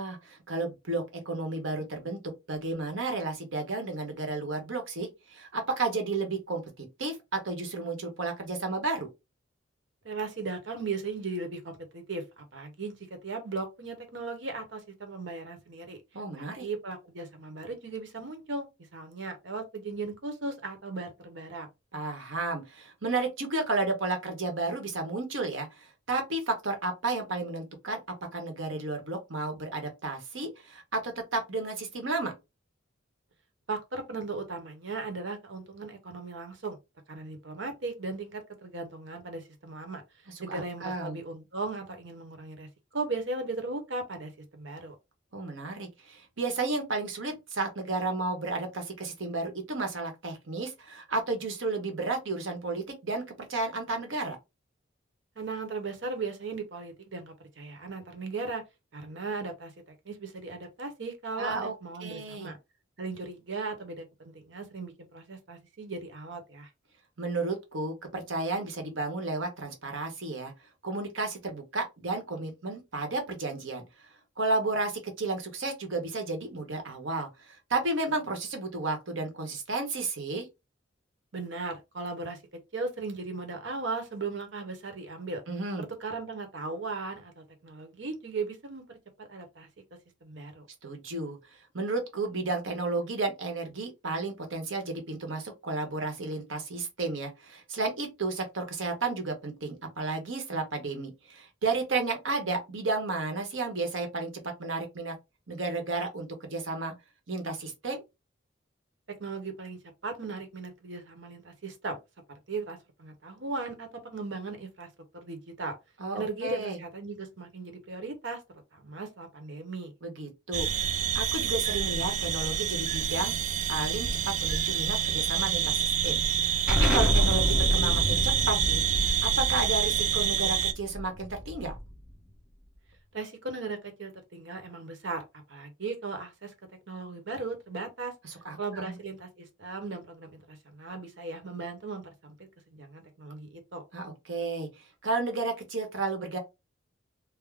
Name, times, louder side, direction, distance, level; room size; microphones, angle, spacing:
voice 1, 0.0-2.2 2.5-9.1 16.1-16.7 21.9-28.0 28.3-32.3 40.5-41.2 45.3-54.4 61.4-61.7 62.0-62.5 67.2-70.5 70.8-73.8 74.4-80.5 85.5-85.9 90.8-105.1 105.5-106.9 107.3-108.0 116.0-116.8 120.0-120.7 121.1-123.4 123.7-131.8 138.2-138.9 143.9-144.7 145.0-146.4, right 3 dB, 85° right, 1.1 m, -32 dB
voice 2, 10.0-16.0 16.4-21.7 33.7-36.8 37.1-40.0 40.4-44.9 55.4-58.6 58.9-62.6 63.0-66.7 81.3-82.4 82.7-85.4 85.8-89.7 90.2-90.7 109.1-112.0 112.5-114.9 115.1-115.8 116.1-118.4 118.7-119.9 133.1-135.2 135.5-136.5 136.9-138.1 138.6-143.8, right 3 dB, 70° right, 1.0 m, -37 dB
sound 1, 120.5-130.7, right 9 dB, 40° right, 0.3 m, -27 dB
Explosion, 126.7-132.1, equal, 5° right, 0.9 m, -28 dB
3.5 x 2.1 x 3.5 m
head